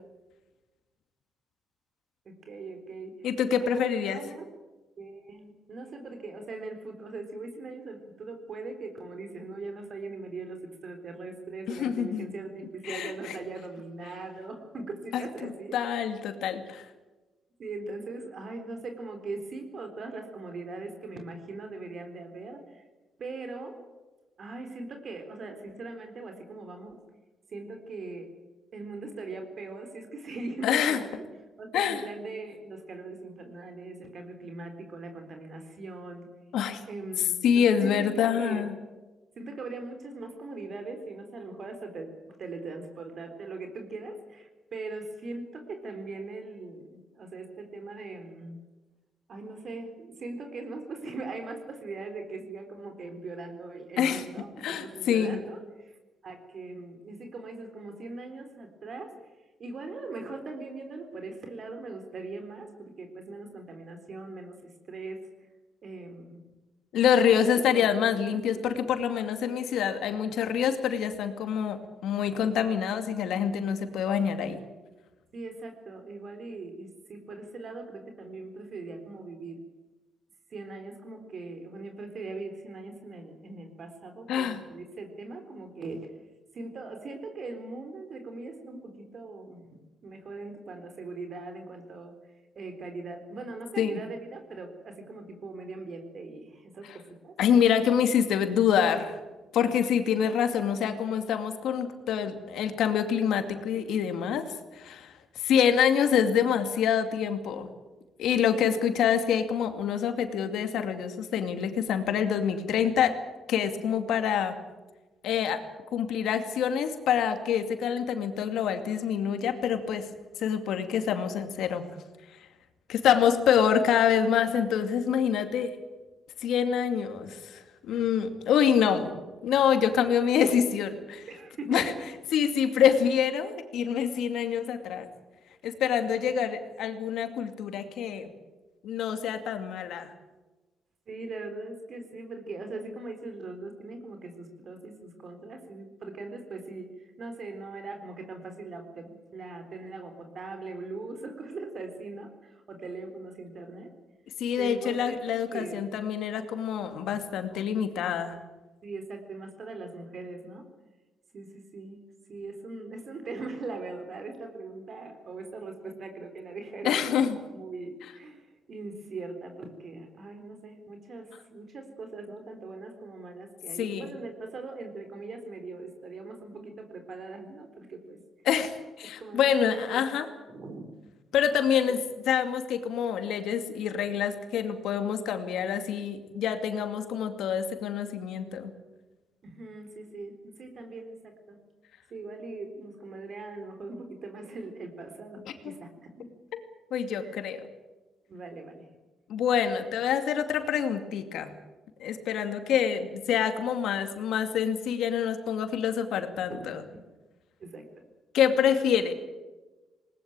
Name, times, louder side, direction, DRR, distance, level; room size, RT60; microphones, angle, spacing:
voice 1, 2.3-3.3 3.6-4.5 5.0-16.1 17.6-22.8 23.2-23.8 24.4-27.0 27.5-28.3 28.7-31.2 31.6-36.3 36.9-38.7 39.4-48.6 49.3-56.0 56.2-59.1 59.6-65.3 65.8-66.4 67.2-67.9 68.1-68.6 70.2-70.5 75.3-79.6 80.5-86.1 86.5-92.2 92.5-97.4 99.6-99.7 108.7-108.8 113.8-113.9 123.5-124.3 130.6-130.9 131.3-132.0 141.1-153.9 154.6-156.0 158.8-160.7 161.3-162.0 162.3-178.2 179.2-180.2 180.5-180.9 189.4-191.6 192.1-196.3 197.2-197.4 198.3-198.9 206.5-206.7 207.6-207.9, right 3 dB, 50° right, 5 dB, 3.9 m, -40 dB
voice 2, 3.2-4.2 11.7-12.3 12.8-13.4 15.1-16.9 30.6-31.0 31.7-32.0 36.5-36.8 37.4-38.7 54.0-54.2 54.6-55.4 66.9-74.6 84.3-84.6 93.8-94.0 97.4-99.2 99.5-104.5 104.7-107.7 108.2-113.1 113.5-114.6 115.2-115.6 115.9-120.1 120.4-121.9 122.9-125.7 126.4-129.2 129.4-131.3 131.7-131.9 132.3-135.1 135.6-138.3 138.8-140.1 154.4-158.4 166.8-167.4 173.8-174.1 178.4-178.7 179.0-180.3 181.3-182.0 182.3-188.7 196.9-197.6 199.3-201.5 202.0-206.8 208.3-209.1, left 8 dB, 80° left, 7 dB, 2.4 m, -26 dB
20.0 x 19.5 x 9.0 m, 1.2 s
cardioid pair, 90°, 0 cm